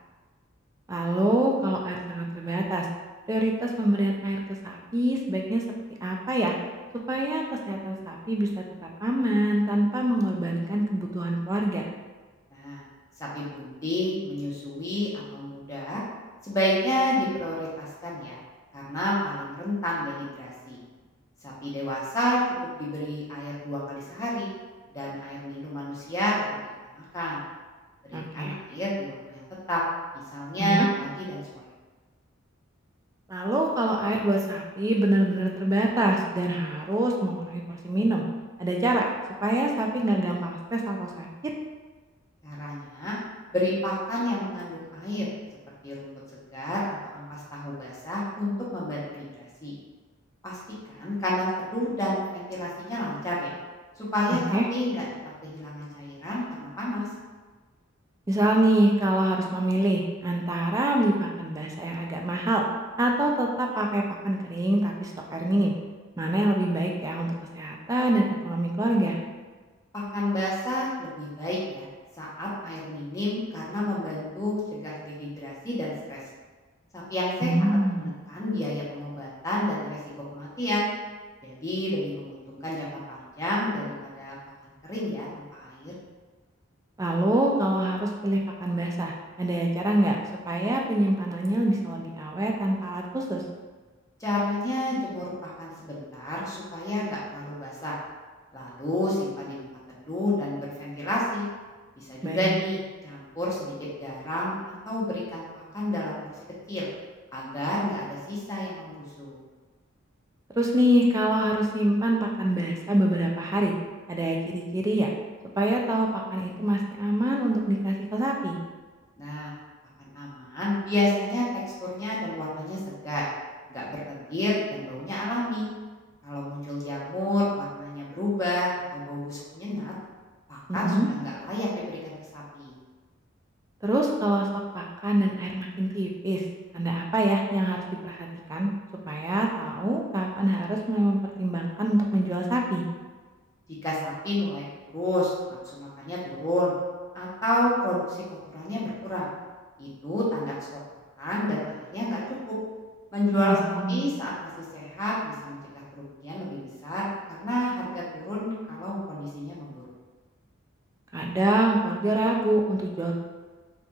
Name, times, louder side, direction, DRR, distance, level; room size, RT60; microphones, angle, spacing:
voice 1, 0.9-2.9 3.3-5.6 6.0-6.5 7.1-11.9 28.1-28.6 30.6-30.9 33.3-38.2 38.6-39.0 39.4-41.5 54.3-54.6 58.3-62.6 63.0-65.7 66.2-69.2 77.4-78.1 87.0-90.2 90.5-93.4 102.2-102.5 110.6-113.7 114.1-115.1 115.6-118.6 130.7-131.1 133.8-134.5 134.7-136.4 136.7-138.7 139.1-142.8 153.3-154.1 161.1-163.1, right 1 dB, 15° right, 0 dB, 0.3 m, -25 dB
voice 2, 12.5-12.8 13.2-16.0 16.4-18.4 18.7-20.8 21.4-22.4 22.7-24.5 24.9-26.3 26.6-27.4 28.1-29.8 30.3-31.6 42.4-43.2 43.5-45.3 45.8-46.1 46.5-49.7 50.4-50.6 50.9-53.5 54.0-55.1 55.4-57.1 69.9-71.9 72.2-76.2 76.9-80.0 80.3-80.9 81.4-84.4 84.6-85.9 94.2-98.0 98.5-99.7 99.9-101.5 102.0-103.7 104.0-106.2 106.7-106.9 107.3-109.4 119.2-119.5 120.0-121.5 121.8-123.2 123.7-125.7 126.2-129.9 130.5-132.7 143.8-144.7 144.9-146.7 147.1-149.3 149.8-150.8 151.2-152.6 153.1-159.8, left 1 dB, 15° left, -6 dB, 0.7 m, -30 dB
4.1 x 2.6 x 2.3 m, 1.3 s
head